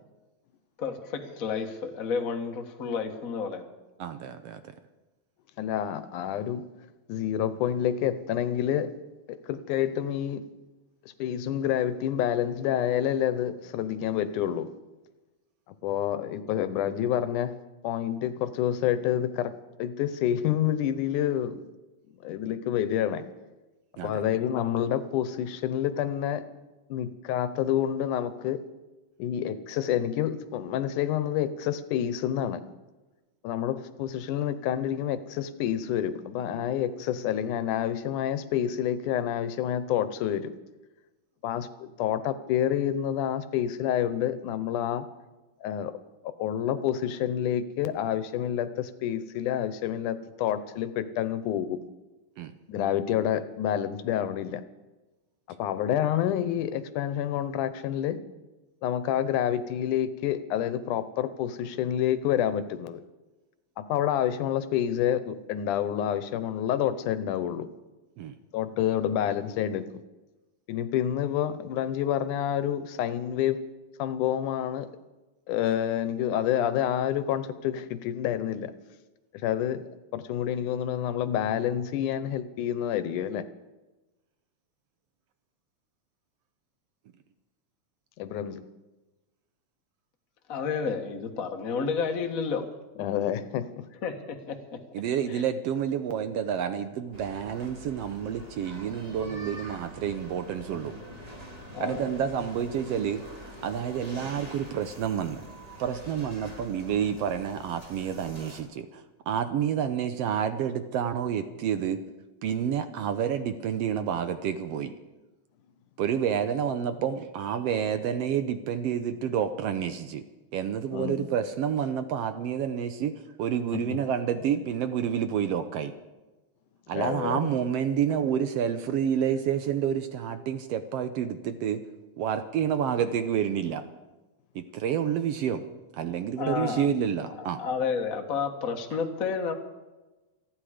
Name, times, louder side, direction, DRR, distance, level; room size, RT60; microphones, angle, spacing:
voice 1, 0.8-3.6 90.5-92.6 94.0-94.8 95.3-95.4 101.7-102.1 136.4-136.9 137.4-139.5, left 5 dB, 50° left, 3 dB, 1.0 m, -31 dB
voice 2, 4.0-4.6 24.0-24.2 52.4-52.5 68.2-68.4 94.9-101.0 101.8-103.2 103.6-105.4 105.8-112.0 112.4-114.9 116.0-120.2 120.5-125.9 126.9-131.8 132.2-133.8 134.5-135.6 135.9-137.6, right 8 dB, 75° right, 10 dB, 1.5 m, -29 dB
voice 3, 5.6-6.6 7.1-8.9 9.3-10.4 11.0-14.7 15.8-17.6 17.8-19.5 19.8-21.6 22.2-23.3 24.0-26.4 26.9-28.6 29.2-32.6 33.4-40.5 41.4-45.1 45.6-45.9 46.4-51.8 52.7-54.6 55.6-58.2 58.8-63.0 63.9-67.7 68.5-69.8 70.7-73.6 74.0-74.9 75.5-78.7 79.4-83.4 88.2-88.6 93.0-93.9 120.9-121.2 123.7-124.0 126.9-127.5, left 10 dB, 85° left, 13 dB, 2.3 m, -28 dB
sound 1, 97.1-108.6, equal, 15° right, 1.9 m, -45 dB
27.5 x 9.9 x 5.0 m, 1.1 s
omnidirectional pair, 3.5 m